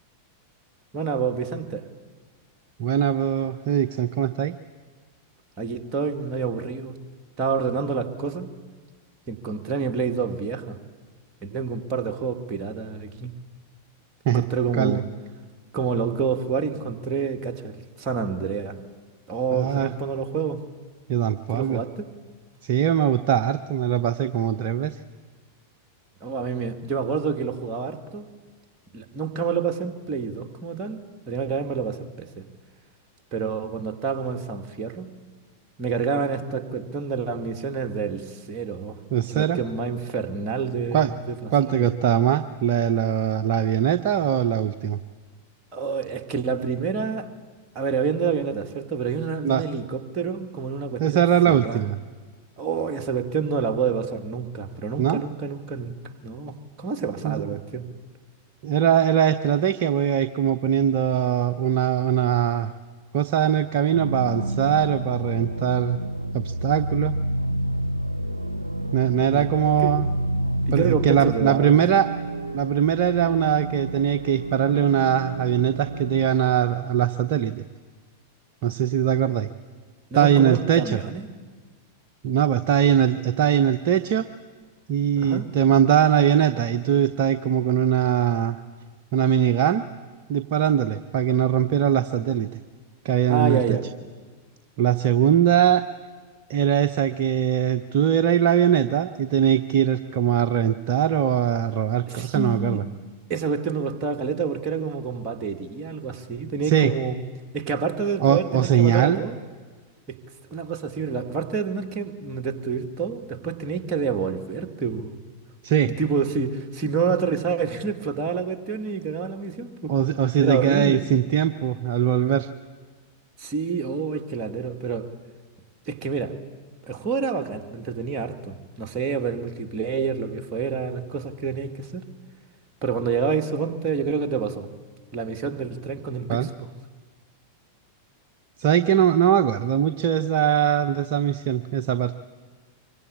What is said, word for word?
Bueno, pues Vicente, Buenas, pues, Erickson, ¿cómo estáis? aquí estoy, medio aburrido. Estaba ordenando las cosas y encontré mi Play dos vieja. Y tengo un par de juegos piratas aquí. Encontré como, ¿Cuál? como los God of War y encontré, cacha, el San Andreas. Oh, hace Ah, tiempo no lo juego. yo ¿Tú lo tampoco. jugaste? Sí, me gusta harto, me lo pasé como tres veces. No, a mí me, yo me acuerdo que lo jugaba harto. La- Nunca me lo pasé en Play dos como tal. La primera vez me lo pasé en P C. Pero cuando estaba como en San Fierro, me cargaban esta cuestión de las misiones del cero. ¿De La cero? cuestión más infernal de, de ¿Cuál, cuál te pasar. costaba más? ¿La, la, la avioneta o la última? Oh, es que la primera, a ver, habían de avioneta, ¿cierto? Pero hay una de un La, helicóptero como en una esa cuestión era la última. cerrada. Oh, y esa cuestión no la puede pasar nunca. Pero nunca, ¿No? nunca, nunca, nunca. No. ¿Cómo se pasaba esa cuestión? Era, era estrategia, pues ir como poniendo una, una cosa en el camino para avanzar o para reventar obstáculos. No, no era ¿Qué? como... ¿Y qué Porque la, recompensa te la daba eso? primera, la primera era una que tenía que dispararle unas avionetas que te iban a, a las satélites. No sé si te acordáis. ¿No Estaba eran ahí en como el unos techo. camiones? No, pues estaba ahí en el, estaba ahí en el techo Ajá. y te mandaban avionetas y tú estabas ahí como con una, una minigun disparándole para que no rompieran las satélites que habían Ah, en ya, el ya. techo. La segunda era esa que tú eras la avioneta y tenías que ir como a reventar o a robar cosas, no me acuerdo. Sí, esa cuestión me costaba caleta porque era como con batería, algo así. Tenía Sí, como. Es que aparte de o, poder o tener que matar señal. a todos, es una cosa así, ¿verdad? Aparte de tener que destruir todo, después tenías que devolverte, po. Sí, Tipo, si, si no aterrizaba bien, explotaba la cuestión y cagaba la misión, po. o, o si te Era quedas horrible. sin tiempo al volver. Sí, oh, es que latero, pero es que mira, el juego era bacán, me entretenía harto. No sé, ver el multiplayer, lo que fuera, las cosas que tenías que hacer. Pero cuando llegaba a suponte, yo creo que te pasó. La misión del tren con el ¿Cuál? Bixpo. ¿Sabes que no, no me acuerdo mucho de esa, de esa misión, esa parte?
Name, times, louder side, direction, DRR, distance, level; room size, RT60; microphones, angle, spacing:
voice 1, 0.9-1.9 5.6-6.9 7.4-8.5 9.3-10.8 11.4-13.3 14.3-15.0 15.7-18.8 19.3-20.6 21.5-22.1 26.2-28.3 28.9-31.0 31.3-32.4 33.3-35.1 35.8-39.0 39.3-42.0 45.7-47.3 47.7-51.8 52.6-55.9 56.2-57.9 69.3-69.4 69.8-69.9 70.7-71.8 80.1-81.3 85.2-85.5 93.3-93.9 102.1-102.8 103.3-107.2 107.5-109.4 110.1-110.2 110.5-115.2 115.8-119.9 120.4-121.0 123.4-125.1 125.9-126.3 126.9-132.0 132.8-134.7 135.1-136.7, right 5 dB, 30° right, 4 dB, 2.4 m, -28 dB
voice 2, 2.8-4.6 14.2-14.5 14.7-15.0 19.5-19.9 21.1-21.8 22.6-25.0 39.1-39.6 40.9-41.1 41.5-45.0 49.4-49.6 51.0-52.0 55.0-55.2 57.2-57.4 58.6-62.7 63.1-66.0 66.3-67.1 68.9-70.1 70.7-72.1 72.5-77.6 78.6-79.5 80.1-81.0 82.2-84.3 84.9-88.6 89.1-89.8 90.3-92.5 93.0-93.8 94.8-95.8 96.5-102.8 106.7-106.9 108.2-109.2 115.6-115.9 119.9-122.5 136.3-136.5 138.6-142.1, right 9 dB, 50° right, 10 dB, 0.9 m, -21 dB
sound 1, 63.9-76.3, right 1 dB, 80° right, 0.8 m, -29 dB
25.0 x 24.0 x 8.7 m, 1.5 s
figure-of-eight pair, 90°, 0 cm